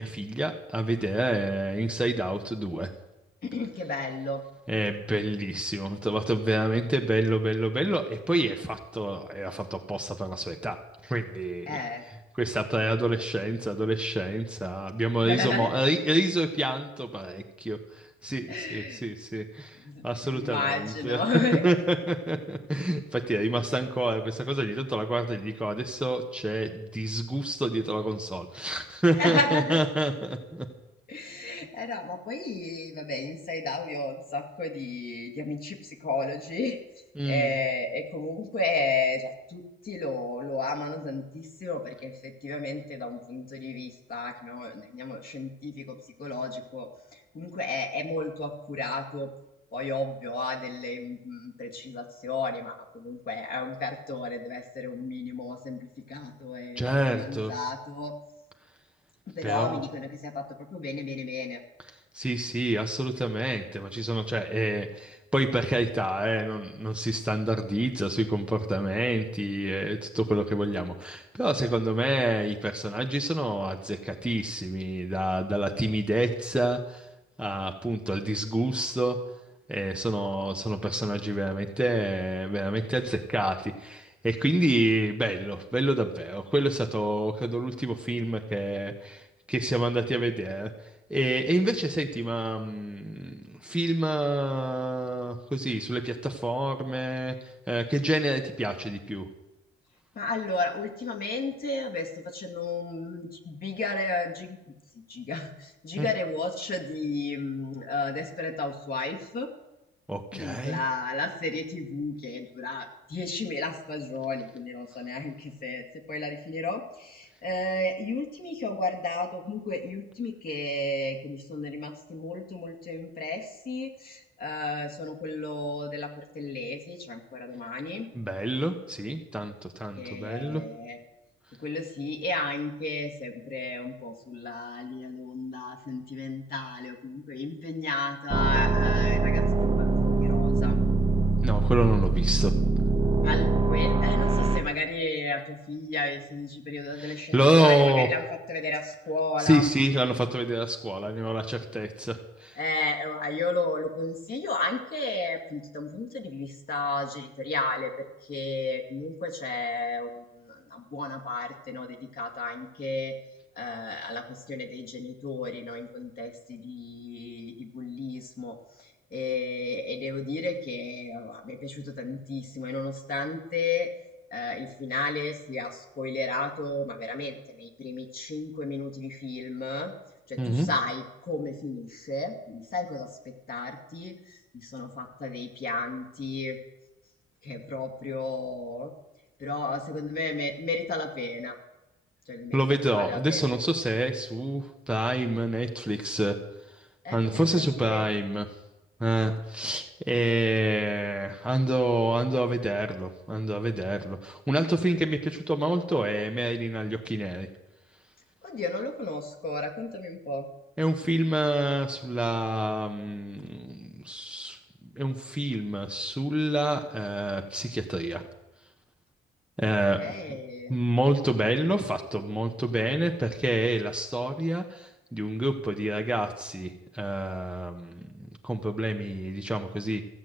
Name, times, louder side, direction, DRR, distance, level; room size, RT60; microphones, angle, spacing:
voice 1, 0.0-2.9 4.7-10.8 11.0-11.8 12.4-19.8 20.0-21.2 21.6-30.7 37.2-37.5 56.8-57.5 59.4-59.8 62.1-77.1 77.4-79.2 79.7-90.7 91.1-99.3 106.0-106.1 110.1-110.8 128.1-130.6 141.4-142.5 147.0-148.1 149.4-152.6 180.4-180.7 192.5-196.4 197.1-198.4 199.0-207.5 210.8-214.6 214.9-218.2 219.6-220.0 220.3-220.4 220.7-230.0, right 1 dB, 5° right, 3 dB, 1.3 m, -28 dB
voice 2, 3.4-4.4 11.7-12.1 15.2-15.8 18.5-19.0 19.8-21.6 29.1-29.8 31.1-36.8 37.3-49.3 49.7-58.2 59.3-61.6 100.2-104.6 105.1-109.5 110.3-128.1 130.0-131.0 131.6-140.8 143.2-149.6 152.6-163.1 163.6-173.9 174.3-179.9 180.3-186.6 187.4-188.9 189.4-191.6 192.3-192.6 192.9-193.5 197.0-198.1 208.4-210.5 219.7-220.8, left 3 dB, 50° left, 2 dB, 2.3 m, -33 dB
sound 1, 138.3-144.6, right 3 dB, 25° right, 1.2 m, -23 dB
15.5 x 7.2 x 7.9 m, 0.97 s
cardioid pair, 90°, 20 cm